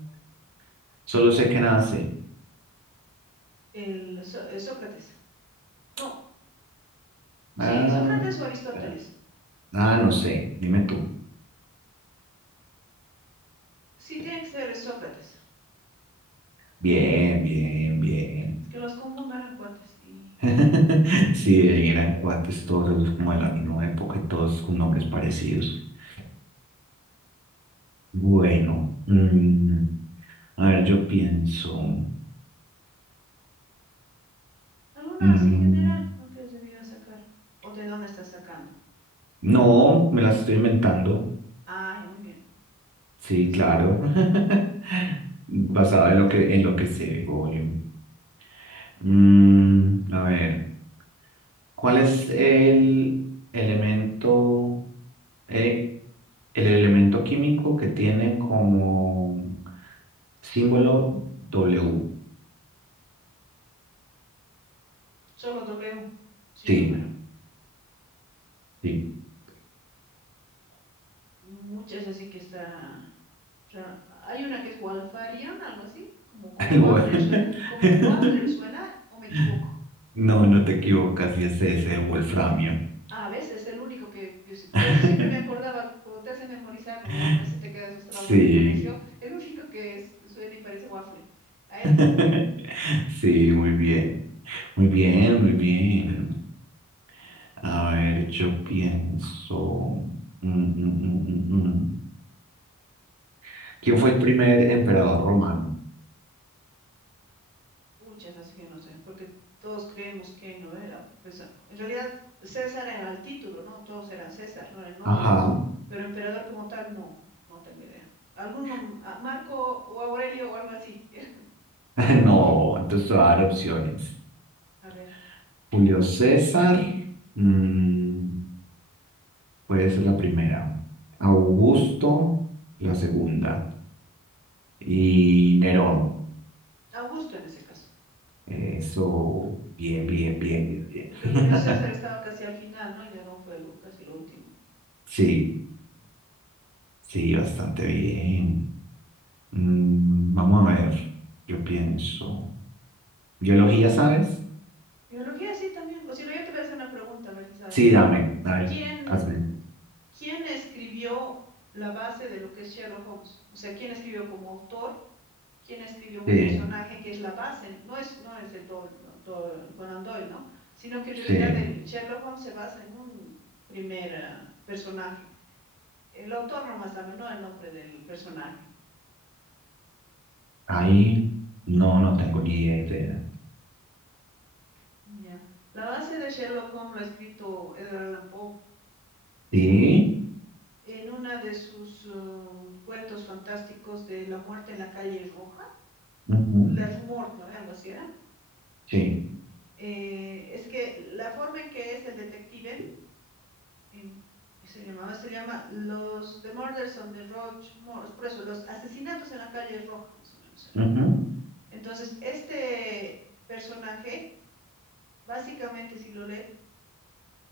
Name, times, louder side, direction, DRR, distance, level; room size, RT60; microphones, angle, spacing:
voice 1, 1.1-2.1 7.6-8.3 8.7-8.8 9.7-11.0 16.8-18.5 20.4-26.1 28.1-29.9 30.6-32.1 35.2-36.0 39.4-41.2 43.2-45.2 45.5-47.7 48.6-50.6 51.8-53.2 53.5-54.8 55.5-55.9 56.5-59.5 60.4-62.1 66.7-67.0 68.8-69.0 76.6-78.4 79.3-79.5 80.1-82.8 84.7-85.3 87.1-87.4 88.3-88.8 91.8-94.2 94.5-96.3 97.2-100.1 100.4-101.8 103.4-105.7 115.1-115.6 122.0-124.1 125.7-127.0 127.4-128.4 129.7-130.7 131.2-132.4 132.8-133.6 134.8-136.1 138.5-141.8 145.1-145.5 147.1-148.6 149.5-151.0 151.5-152.5 153.4-154.3 157.7-158.7 159.1-159.4 166.3-166.6 171.3-171.6 180.7-181.3 181.7-183.2 189.5-190.1 196.3-196.7 198.9-199.2 210.7-211.2, right 1 dB, 85° right, 0 dB, 1.9 m, -21 dB
voice 2, 3.7-5.1 6.0-6.1 7.6-9.1 14.0-15.4 18.7-20.3 34.9-37.2 37.6-38.7 41.7-42.4 43.4-43.8 65.4-66.1 66.6-67.1 71.4-73.1 73.7-76.1 76.3-79.7 83.1-88.9 89.2-91.2 91.7-92.1 108.0-109.3 109.6-112.1 112.4-115.3 115.9-117.1 117.4-118.0 118.3-121.4 124.8-125.1 136.9-137.9 141.2-144.5 155.1-157.8 158.6-159.6 160.1-161.3 161.7-164.9 165.6-173.4 173.7-175.2 176.1-178.5 185.1-185.4 185.7-188.5 190.8-195.7 196.6-198.1 199.8-202.8 203.9-204.1 204.6-211.0 211.7-213.1 213.5-214.2 215.3-216.4, right 1 dB, 45° right, -3 dB, 3.7 m, -37 dB
9.8 x 5.2 x 4.7 m, 0.66 s
head